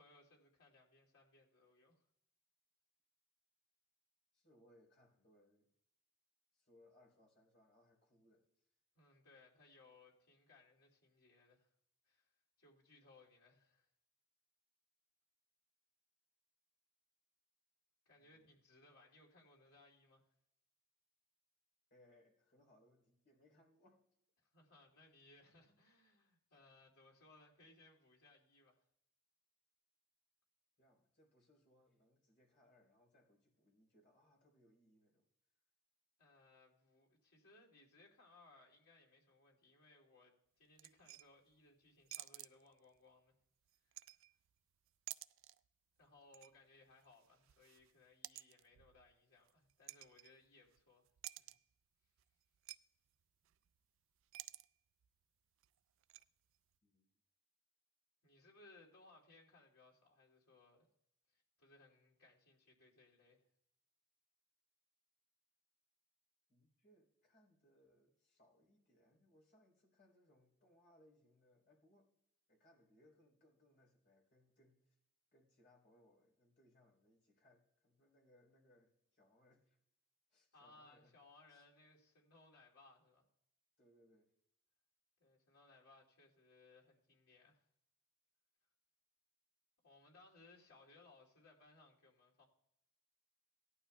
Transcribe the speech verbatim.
朋友甚至看两遍、三遍的都有。是，我也看很多人说二刷、三刷，然后还哭的。嗯，对，他有挺感人的情节的，就不剧透你了，感觉挺嗯，值的吧？你有看过哪吒一吗？呃，很好的问题，也没看过。那你，呃，怎么说呢？可以先补一下一吧。这样吧，这不是说能直接看二，然后再回去补一，觉得啊特别有意义那种。呃，不，其实你直接看二应该也没什么问题，因为我今天去看的时候，一的剧情差不多也都忘光光了，然后我感觉也还好吧，所以可能一也没那么大影响吧。但是我觉得一也不错，嗯，嗯，你是不是动画片看的比较少，还是说不是很感兴趣对这一类？的确看的少一点。我上一次看这种动画类型的，哎，不过哎看的别的更更更那什么呀，跟跟跟其他朋友、跟对象你们一起看，看不是那个那个小黄人，小黄啊，小人，黄人那个神偷奶爸是吧？对对对，对，神偷奶爸确实很经典。我们当时小学老师在班上给我们放。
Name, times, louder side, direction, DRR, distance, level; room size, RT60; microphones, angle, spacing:
voice 1, 0.0-2.0 8.9-11.7 12.0-12.3 12.6-13.9 18.0-20.3 24.4-28.8 36.2-43.3 43.8-44.1 46.0-51.1 51.3-51.6 58.2-60.9 61.3-63.4 80.5-83.2 85.2-87.6 89.8-92.4, left 2 dB, 85° left, -2 dB, 2.6 m, -66 dB
voice 2, 4.3-5.7 6.5-8.8 18.2-18.5 21.9-24.0 26.5-26.6 30.8-35.6 56.8-57.1 66.5-72.1 72.5-75.0 75.3-79.8 80.3-81.2 81.5-81.6 83.8-84.3, left 1 dB, 55° left, 0 dB, 3.5 m, -71 dB
sound 1, 40.8-41.5 42.1-43.0 43.7-44.6 44.9-45.7 46.0-46.6 46.9-50.8 51.1-51.7 52.2-52.3 52.5-52.8 53.1-53.2 53.4-53.8 54.2-54.7 55.0-55.1 55.6-56.3, right 17 dB, 60° right, 0.3 m, -53 dB
18.0 x 11.5 x 2.3 m, 0.79 s
head